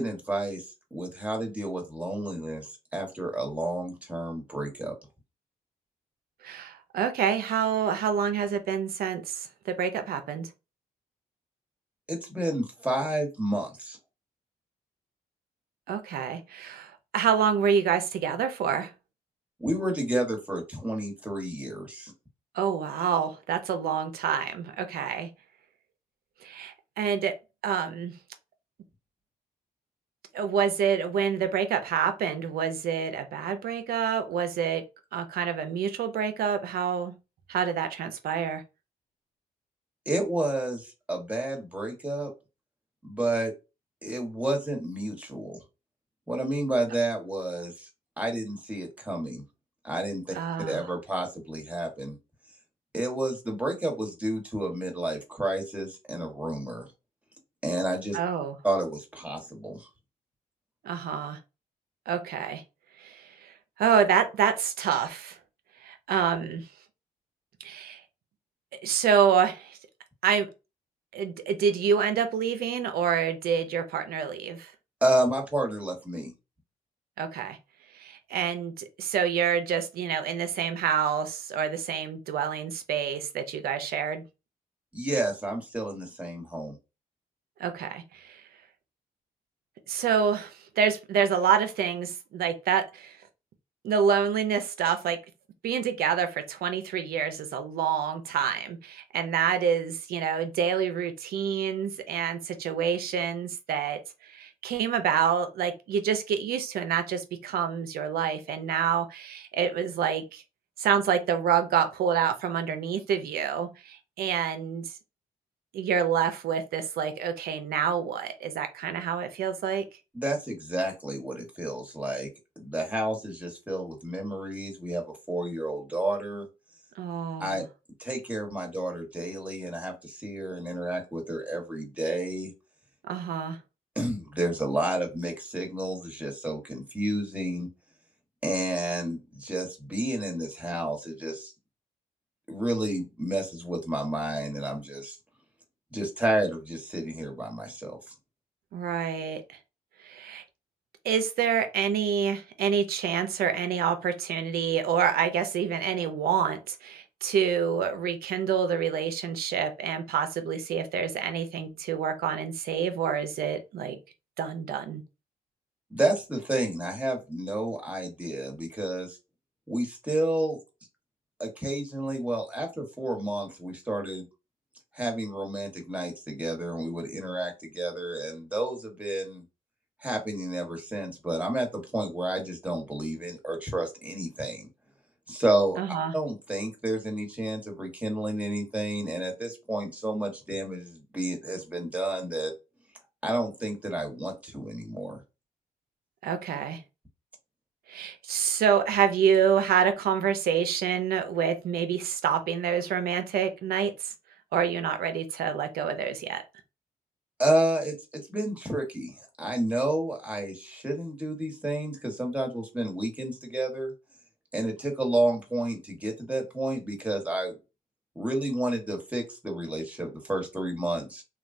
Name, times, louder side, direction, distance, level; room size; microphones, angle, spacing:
voice 1, 0.0-4.9 12.1-14.0 19.6-22.1 40.1-42.3 43.0-43.5 44.0-45.6 46.3-47.9 48.2-49.4 49.8-50.3 50.7-52.2 52.9-56.8 57.6-58.2 58.6-59.9 75.0-76.3 84.9-86.8 120.1-122.3 122.6-126.5 127.4-127.6 128.0-132.5 133.9-137.7 138.4-141.5 142.5-145.2 145.9-148.1 165.9-169.2 169.7-170.6 171.4-174.2 174.9-179.4 180.0-184.7 185.3-185.8 186.1-192.5 193.2-195.2 207.4-213.9 214.5-217.6 218.1-221.2, right 1 dB, 10° right, 1.2 m, -30 dB
voice 2, 6.4-10.5 15.9-18.9 22.5-25.3 26.4-27.3 27.6-28.2 30.3-34.8 35.1-37.1 37.5-38.6 50.3-50.8 58.1-58.6 60.8-61.4 62.1-62.6 63.0-65.4 65.8-66.6 67.6-68.0 68.8-69.8 70.2-70.5 71.1-74.7 77.2-77.6 77.9-84.2 87.6-88.4 89.9-93.2 93.8-95.2 95.6-110.4 110.8-114.8 115.7-119.8 127.0-127.6 133.1-133.6 148.7-149.6 150.0-150.4 151.0-164.0 164.4-165.0 185.8-186.1 196.2-196.8 197.9-204.1 204.5-206.4, right 8 dB, 80° right, 0.6 m, -27 dB
3.1 x 2.3 x 2.6 m
cardioid pair, 70°, 15 cm